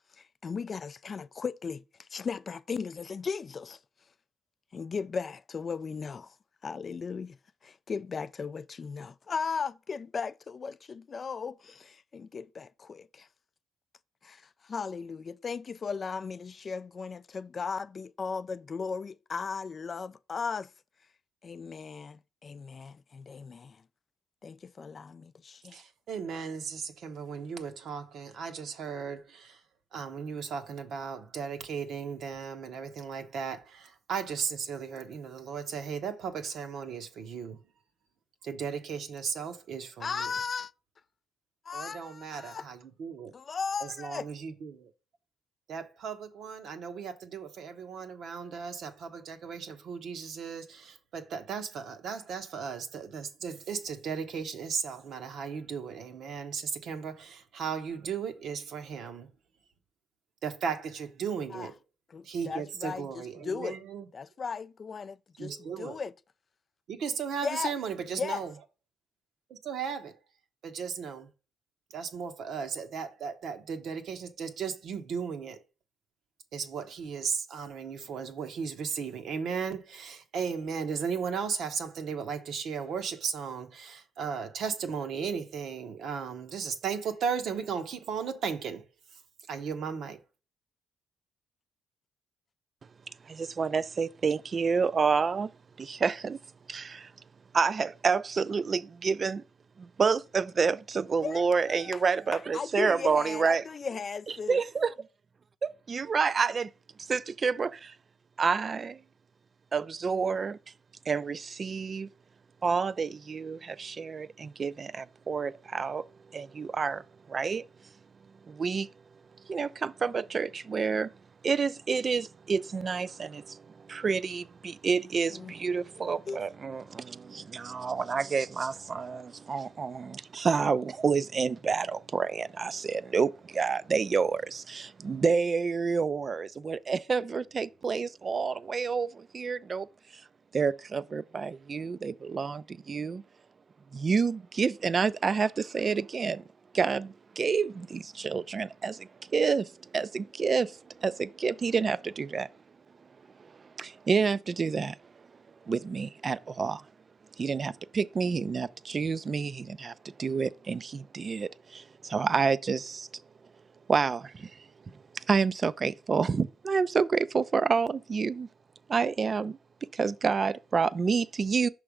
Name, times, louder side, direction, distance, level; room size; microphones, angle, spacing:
voice 1, 0.4-1.8 2.1-3.8 4.7-6.3 6.6-7.4 7.6-13.3 14.2-20.7 21.4-23.8 24.4-25.8 40.0-40.7 41.7-42.7 43.3-44.3 61.5-61.7 62.1-63.8 64.1-66.1 67.4-67.7 68.1-68.5 101.2-102.0 102.3-104.6 125.3-125.5 126.3-126.4, left 5 dB, 40° left, 0.3 m, -36 dB
voice 2, 25.7-29.6 29.9-37.6 38.4-40.3 41.7-43.3 43.8-44.9 45.7-59.3 60.4-61.7 62.2-64.1 65.4-66.0 66.9-68.5 69.5-70.1 70.6-71.3 71.9-75.6 76.5-88.8 89.5-90.2, right 6 dB, 70° right, 0.9 m, -36 dB
voice 3, 93.3-95.5 95.8-96.4 96.7-97.1 97.5-99.4 99.8-103.6 104.5-104.9 105.6-106.7 107.1-107.9 108.4-109.0 109.7-110.6 111.1-112.1 112.6-116.0 116.3-117.6 118.5-118.9 119.5-121.1 121.4-139.9 140.1-140.2 140.5-143.2 143.9-146.4 146.7-152.5 153.4-153.5 153.8-155.0 155.7-156.8 157.4-159.9 160.2-163.1 163.9-164.7 165.1-168.5 168.9-169.6 169.9-171.7, right 5 dB, 40° right, 0.3 m, -29 dB
6.0 x 3.3 x 4.8 m
cardioid pair, 90°, 0 cm